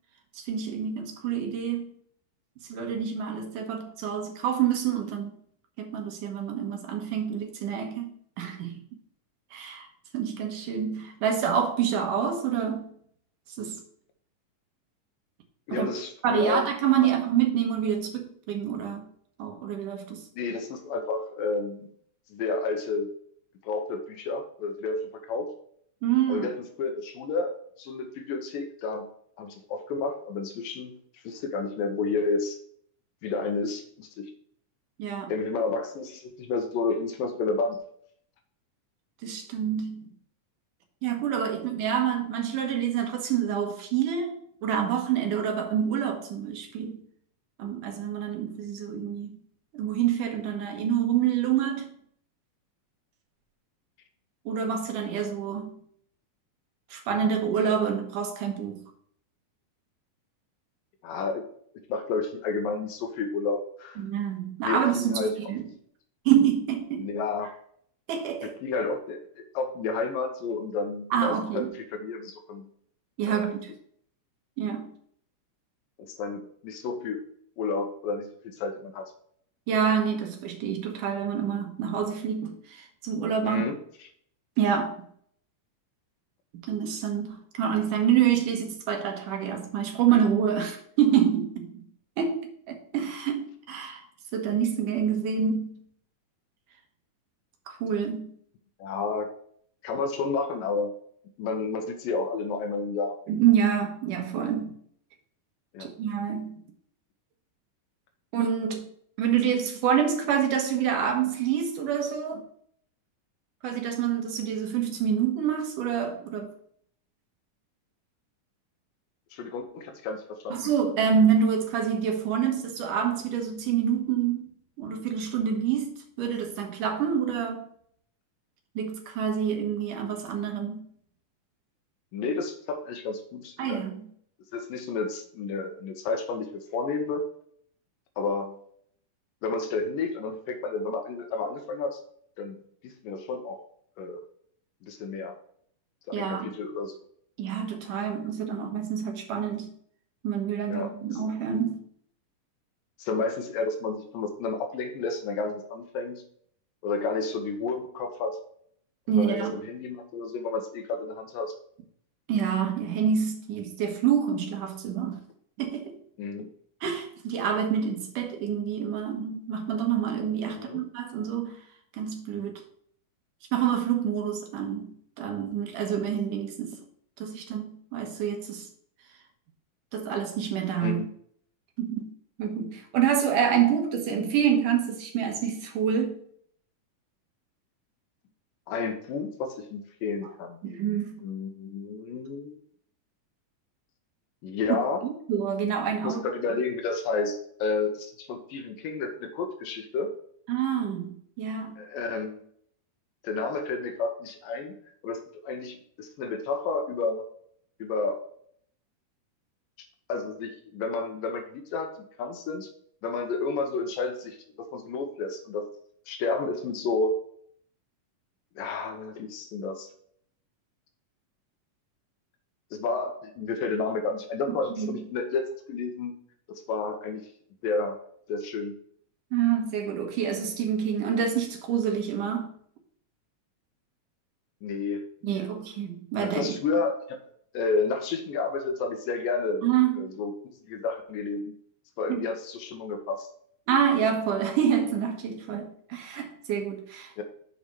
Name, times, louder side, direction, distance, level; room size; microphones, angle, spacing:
voice 1, 0.3-1.9 2.7-5.4 5.8-8.8 9.5-9.9 10.1-12.9 13.6-13.8 15.7-15.9 16.2-19.1 19.4-20.3 26.0-26.5 35.0-35.3 39.2-40.1 41.0-47.0 47.6-49.4 49.7-51.9 54.5-55.8 56.9-58.8 64.0-65.6 66.3-67.1 68.1-68.5 71.1-71.7 73.2-73.7 74.6-74.9 79.7-83.6 84.6-85.0 86.7-91.8 92.2-94.0 94.3-95.8 97.7-98.4 103.3-104.8 105.8-106.6 108.3-108.9 109.2-112.4 113.6-116.5 120.5-124.5 124.8-127.7 128.8-130.9 133.6-134.1 146.1-146.5 147.4-149.7 150.2-151.9 159.1-159.7 162.3-165.2 165.6-165.9 166.8-171.6 171.9-172.6 173.5-176.8 177.2-178.7 179.9-181.0 181.8-182.1 182.4-186.2 190.6-191.2 195.0-196.2 200.5-201.8 224.5-225.1 229.3-232.5 235.2-236.5 239.6-240.1 242.1-242.3 243.7-247.2, right 8 dB, 75° right, 2.8 m, -27 dB
voice 2, 15.7-16.6 20.4-21.9 22.3-23.1 23.6-25.5 26.3-29.1 29.4-30.9 31.2-32.6 33.2-34.3 35.3-37.8 61.0-61.5 61.9-64.0 64.6-65.3 67.0-67.5 68.6-72.7 73.3-73.4 76.0-77.2 77.6-79.1 83.4-83.8 98.8-99.3 99.8-100.9 101.4-103.2 105.7-105.9 119.3-120.6 132.1-133.9 134.5-137.3 138.2-138.6 139.4-142.0 142.4-143.6 144.0-144.2 144.8-145.4 146.1-146.9 150.7-150.9 153.0-156.2 156.8-158.4 159.2-161.5 166.2-166.5 170.5-170.8 180.8-181.1 188.7-190.6 191.2-192.6 194.4-195.0 196.0-200.1 201.8-202.4 203.2-204.8 205.0-207.3 207.8-208.2 210.1-211.9 212.2-212.7 213.0-215.7 216.1-217.2 218.6-219.9 222.7-226.1 226.7-227.3 227.6-228.0 228.3-228.8 234.6-235.5 236.2-237.2 237.5-239.6 240.0-241.5 242.0-243.3 247.2-247.3, left 4 dB, 85° left, 2.6 m, -31 dB
6.9 x 5.0 x 6.0 m
omnidirectional pair, 3.9 m